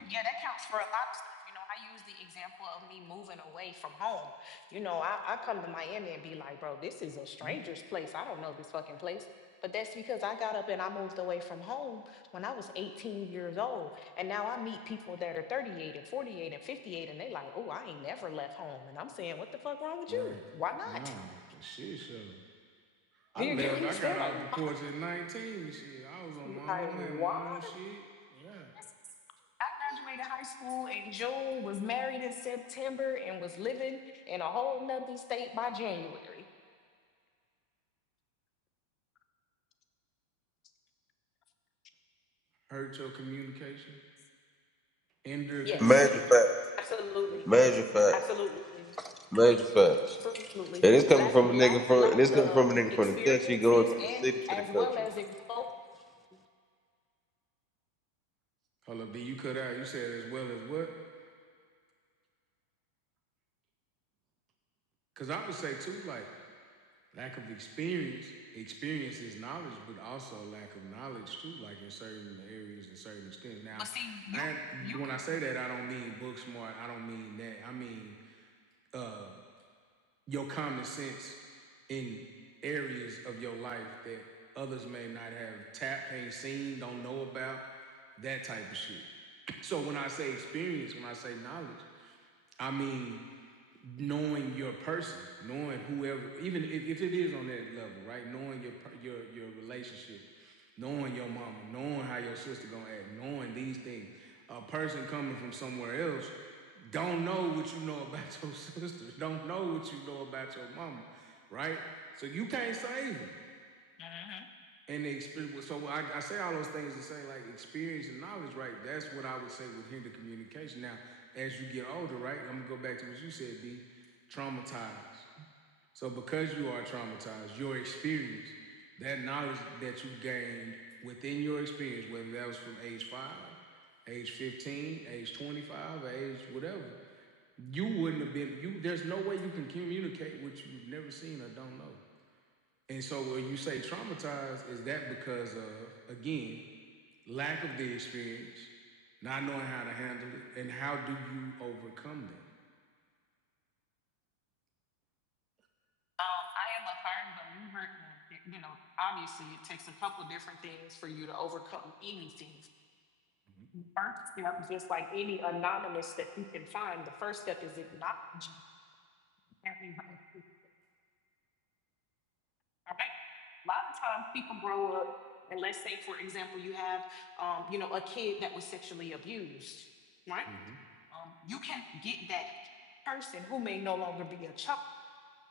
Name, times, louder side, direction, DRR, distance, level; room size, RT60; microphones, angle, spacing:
voice 1, 0.0-1.1 1.5-9.3 9.6-21.1 23.4-24.6 26.4-27.7 28.7-28.8 29.6-36.4 45.6-45.9 46.8-47.5 48.1-49.0 50.2-50.8 51.1-55.7 73.7-74.5 74.8-75.0 112.8-112.9 114.0-114.5 156.2-162.7 163.7-168.5 169.6-170.4 172.9-173.1 173.6-175.1 175.5-179.9 180.3-180.5 181.1-182.5 183.1-184.8, left 8 dB, 35° left, 9 dB, 0.9 m, -38 dB
voice 2, 20.1-20.4 20.9-22.4 23.3-28.0 28.3-28.7 42.7-44.0 45.2-46.3 58.8-60.9 65.2-66.3 67.1-78.5 78.9-79.4 80.3-81.4 81.9-82.2 82.6-84.3 84.5-87.6 88.2-89.0 89.5-92.2 92.6-93.2 93.8-111.8 112.2-113.3 114.9-125.5 125.9-128.5 129.0-133.6 134.1-137.2 137.6-142.0 142.9-146.6 147.3-148.7 149.2-152.4 163.6-163.7 180.5-180.8, right 5 dB, 25° right, 2 dB, 1.1 m, -39 dB
voice 3, 45.8-46.5 47.5-48.1 49.3-50.2 50.8-53.8 54.2-54.3 54.7-54.8, equal, ahead, 6 dB, 0.9 m, -24 dB
15.5 x 7.7 x 5.7 m, 2.1 s
figure-of-eight pair, 90°, 0 cm